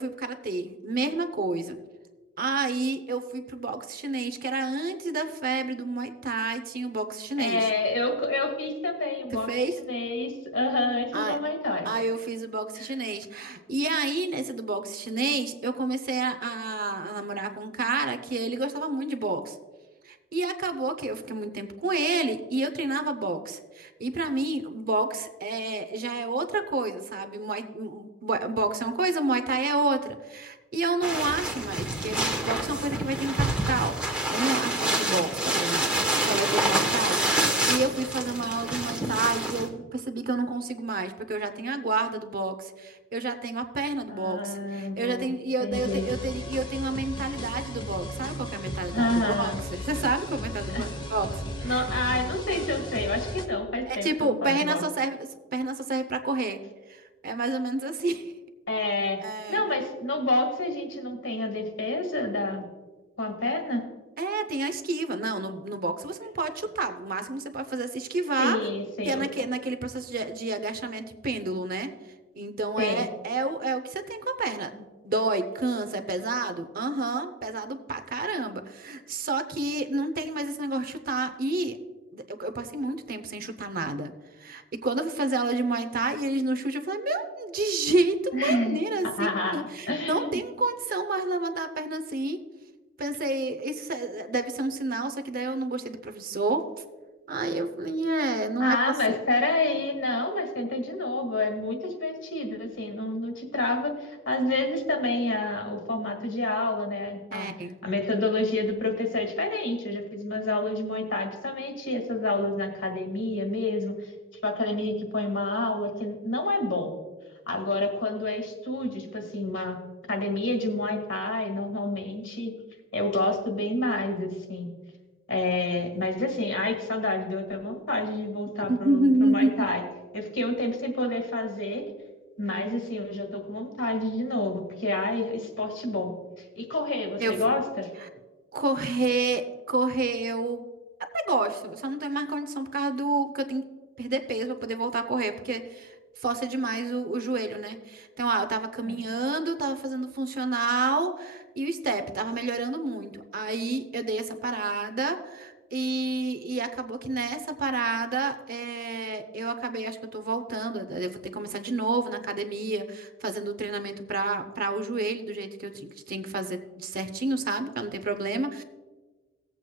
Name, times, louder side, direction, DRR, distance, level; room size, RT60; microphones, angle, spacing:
voice 1, 0.0-1.8 2.4-7.7 9.5-9.7 11.1-11.4 11.8-19.6 20.1-35.9 36.2-37.2 37.7-51.3 51.6-51.8 53.9-56.6 56.9-58.3 59.2-59.6 64.2-68.6 69.0-71.9 72.4-81.8 82.1-84.1 84.4-92.4 93.0-96.6 97.3-98.8 99.1-99.2 107.3-107.7 128.7-129.7 137.2-137.5 138.5-140.7 141.1-143.7 144.0-145.9 146.2-168.6, right 3 dB, 50° right, 9 dB, 0.7 m, -29 dB
voice 2, 7.4-9.5 9.8-11.9 12.8-12.9 44.1-45.3 45.6-46.1 48.9-49.6 50.7-50.9 51.6-54.8 58.7-59.2 59.5-62.6 63.2-63.8 68.4-69.3 72.8-73.0 88.3-88.8 89.2-90.4 98.6-107.5 107.8-114.1 114.4-116.9 117.5-119.8 120.1-122.5 122.9-124.7 125.3-129.8 130.1-131.8 132.4-136.1 136.4-137.9 148.8-149.0, left 2 dB, 75° left, 4 dB, 1.8 m, -28 dB
sound 1, 31.0-39.7, right 1 dB, 5° right, 1.0 m, -27 dB
sound 2, 45.7-53.5, left 1 dB, 25° left, 0.9 m, -36 dB
17.5 x 7.9 x 2.3 m, 1.2 s
head